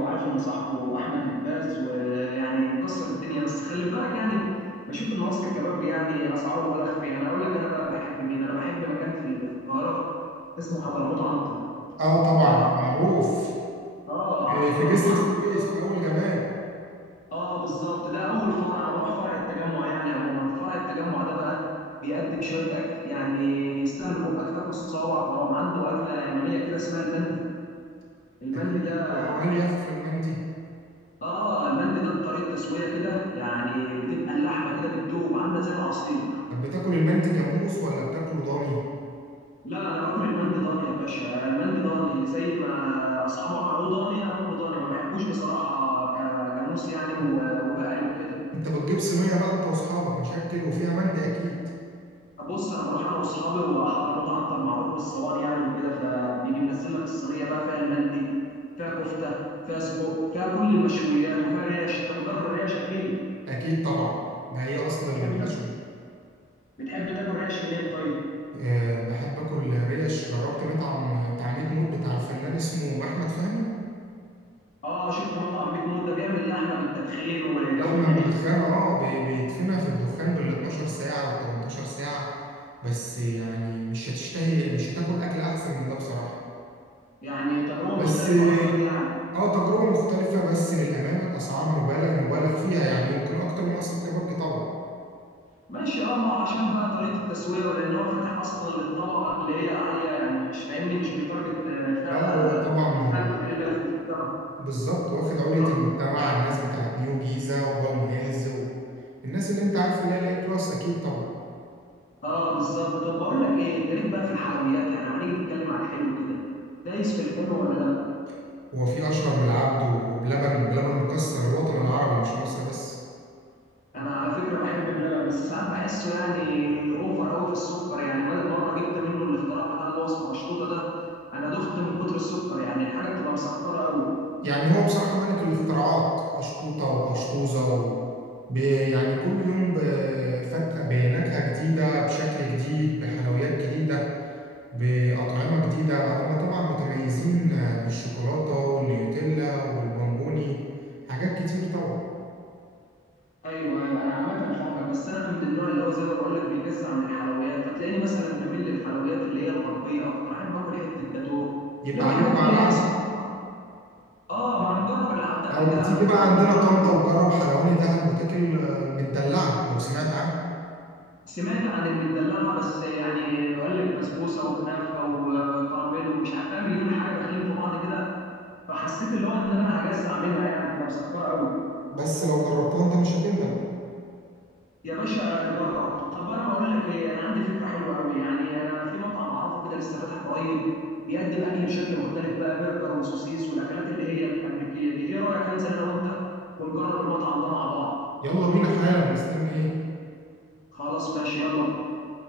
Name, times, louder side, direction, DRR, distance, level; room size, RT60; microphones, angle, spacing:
voice 1, 0.0-4.5 4.9-10.1 10.6-11.6 12.5-12.7 14.1-15.2 15.5-15.7 17.3-21.6 22.0-27.4 28.4-29.5 31.2-36.4 39.6-48.4 52.4-58.3 58.8-59.4 59.7-63.2 65.2-65.5 66.8-68.2 74.8-78.5 87.2-89.1 95.7-102.6 102.9-104.3 105.6-105.7 112.2-116.4 116.8-118.0 123.9-130.9 131.3-134.1 153.4-161.5 161.9-162.9 163.1-163.3 164.3-166.9 171.3-178.1 178.7-181.5 184.8-190.6 191.1-196.2 196.6-197.9 200.7-201.7, equal, 45° left, -4 dB, 0.6 m, -27 dB
voice 2, 12.0-13.5 14.5-16.5 28.5-30.5 36.5-38.9 47.1-47.3 48.5-51.7 63.5-64.2 64.5-65.7 68.5-73.7 77.8-82.3 82.8-86.3 88.0-88.8 89.3-94.6 102.1-103.4 104.6-108.7 109.2-111.2 118.7-123.0 134.4-138.0 138.5-144.1 144.7-150.7 151.1-152.0 161.8-162.9 165.5-170.4 181.9-183.6 198.2-199.8, right 1 dB, 75° right, -3 dB, 0.7 m, -25 dB
4.3 x 2.8 x 2.8 m, 2.3 s
head